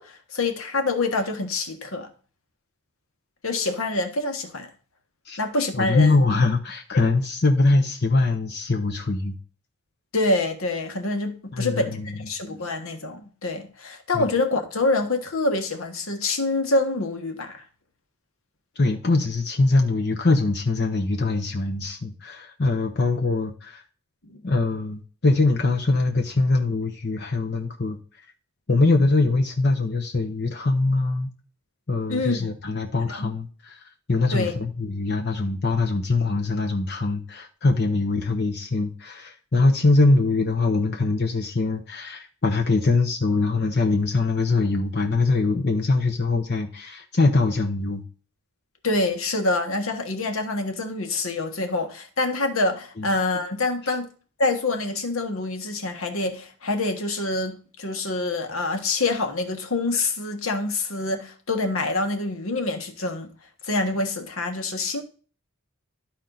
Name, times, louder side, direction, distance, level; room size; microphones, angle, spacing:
voice 1, 0.0-2.1 3.4-4.7 5.4-6.2 10.1-17.6 24.3-24.4 32.1-32.5 33.1-33.3 34.3-34.5 48.8-54.1 54.4-63.3 63.6-65.0, left 2 dB, 70° left, 1.4 m, -26 dB
voice 2, 5.7-9.4 11.5-12.3 14.1-14.3 18.8-23.8 24.4-28.0 28.7-31.3 31.9-33.8 34.1-48.0 53.0-53.1, left 3 dB, 45° left, 0.8 m, -22 dB
12.5 x 4.4 x 3.9 m
head